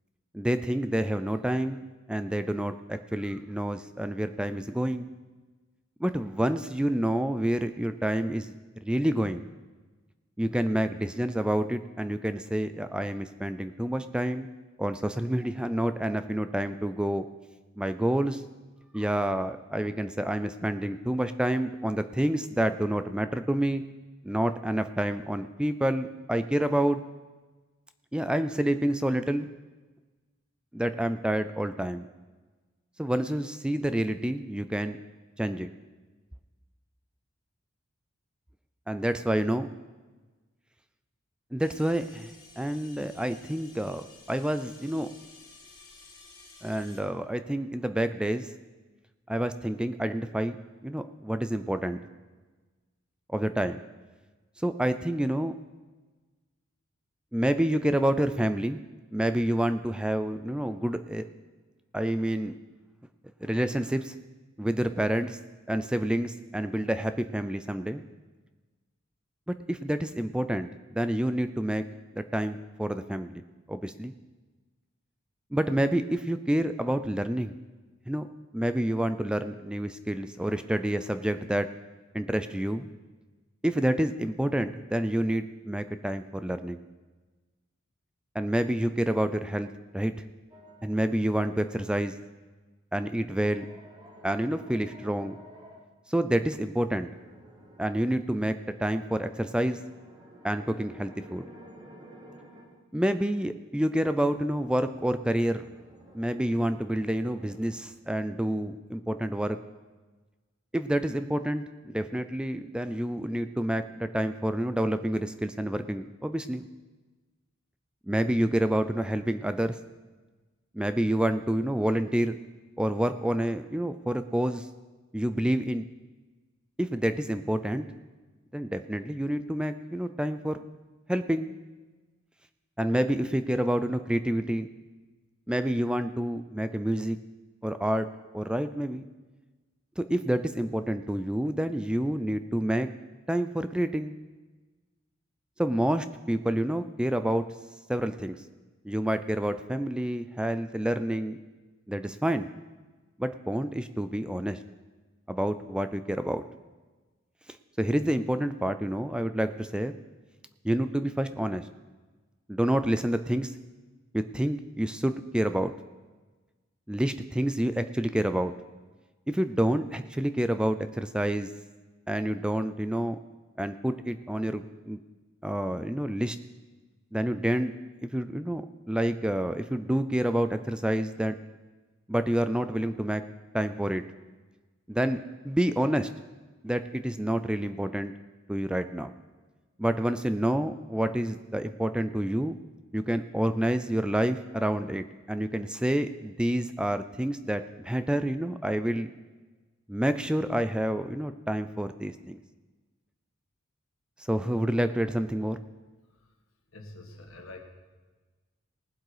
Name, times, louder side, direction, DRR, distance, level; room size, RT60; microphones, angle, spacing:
voice 1, 0.3-1.8 2.1-5.1 6.0-8.5 8.8-9.4 10.4-14.5 14.8-17.2 17.8-18.4 18.9-23.8 24.2-27.0 28.1-29.5 30.7-32.1 33.0-35.0 35.4-35.7 38.9-39.7 41.5-42.3 42.6-45.1 46.6-48.5 49.3-50.6 50.8-52.0 53.3-53.8 54.6-55.5 57.3-58.8 59.1-61.3 61.9-62.5 63.4-64.1 64.6-65.4 65.7-68.1 69.5-71.8 72.1-73.4 73.7-74.1 75.5-77.5 78.1-78.3 78.5-81.7 82.1-82.9 83.6-86.8 88.3-90.1 90.8-92.1 92.9-93.7 94.2-95.4 96.1-97.1 97.8-99.8 100.4-101.4 102.9-105.7 106.1-109.6 110.7-116.7 118.1-119.8 120.7-122.4 122.8-124.7 125.1-125.9 126.8-127.9 128.5-130.6 131.1-131.5 132.8-134.7 135.5-137.2 137.6-138.1 138.3-139.0 140.0-142.9 143.3-144.1 145.6-147.4 147.9-148.4 148.8-151.4 151.9-152.5 153.2-154.6 155.3-156.4 157.8-159.9 160.6-161.7 162.5-163.5 164.1-165.7 166.9-168.5 169.3-171.5 172.1-173.2 173.6-175.0 175.4-176.4 177.1-177.7 178.0-178.6 178.9-181.4 182.1-183.2 183.5-184.0 184.9-186.1 186.6-188.1 188.5-189.1 189.8-192.6 192.9-199.1 199.9-202.4 204.3-205.6, right 1 dB, 5° right, 10 dB, 0.4 m, -28 dB
sound 1, 41.6-47.0, left 3 dB, 20° left, 3.1 m, -53 dB
sound 2, 90.5-91.4 93.2-95.9 96.7-98.1 98.7-102.8 104.2-107.8, equal, 20° right, 1.6 m, -52 dB
voice 2, 206.7-207.6, left 2 dB, 85° left, 3 dB, 1.8 m, -45 dB
19.0 x 7.8 x 4.9 m, 1.3 s
head